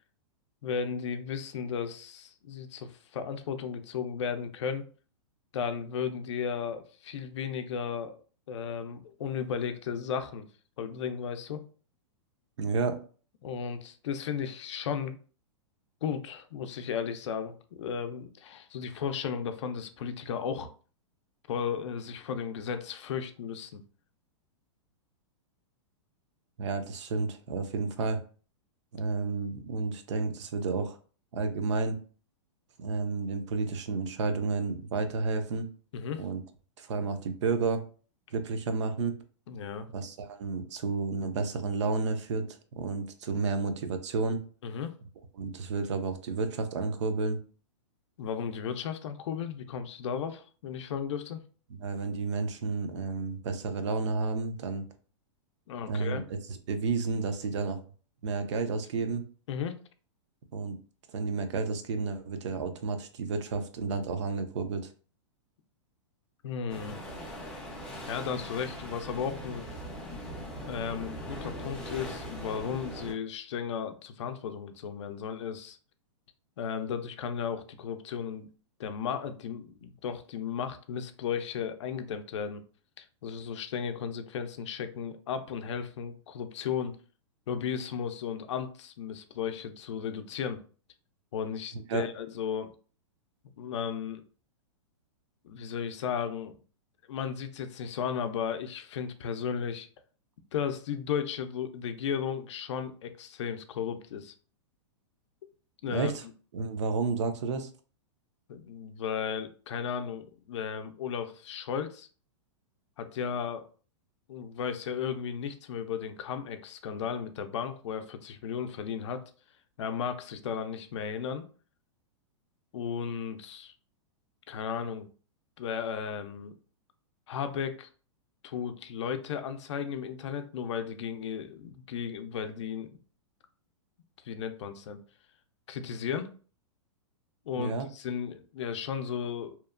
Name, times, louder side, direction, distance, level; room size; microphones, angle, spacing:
voice 1, 0.6-4.8 5.5-8.1 8.5-10.4 10.8-11.6 13.4-15.2 16.0-20.7 21.5-23.8 35.9-36.2 39.5-39.9 44.6-44.9 48.2-51.4 55.7-56.2 59.5-59.8 66.4-67.0 68.1-69.7 70.7-75.8 76.6-78.5 78.8-82.6 83.0-87.0 87.5-90.6 91.3-92.7 93.6-94.2 95.4-96.6 97.1-99.9 100.5-104.3 105.8-106.1 108.5-112.1 113.0-113.6 114.3-119.2 119.8-121.4 122.7-123.7 124.5-125.1 125.6-126.5 127.3-127.9 128.4-133.0 134.2-135.0 135.7-136.3 137.5-139.6, left 7 dB, 70° left, 0.4 m, -35 dB
voice 2, 12.6-13.0 26.6-28.2 28.9-31.0 31.3-32.0 32.8-35.7 36.2-36.4 36.8-37.8 38.3-39.2 39.9-44.4 45.4-47.4 51.7-54.8 55.9-57.8 58.2-59.2 60.5-60.8 61.1-64.9 91.7-92.0 105.9-106.2 106.5-107.7 137.6-137.9, right 4 dB, 75° right, 0.5 m, -31 dB
sound 1, 66.7-73.1, equal, 5° left, 0.4 m, -40 dB
2.8 x 2.1 x 2.4 m
hypercardioid pair, 155°, 15 cm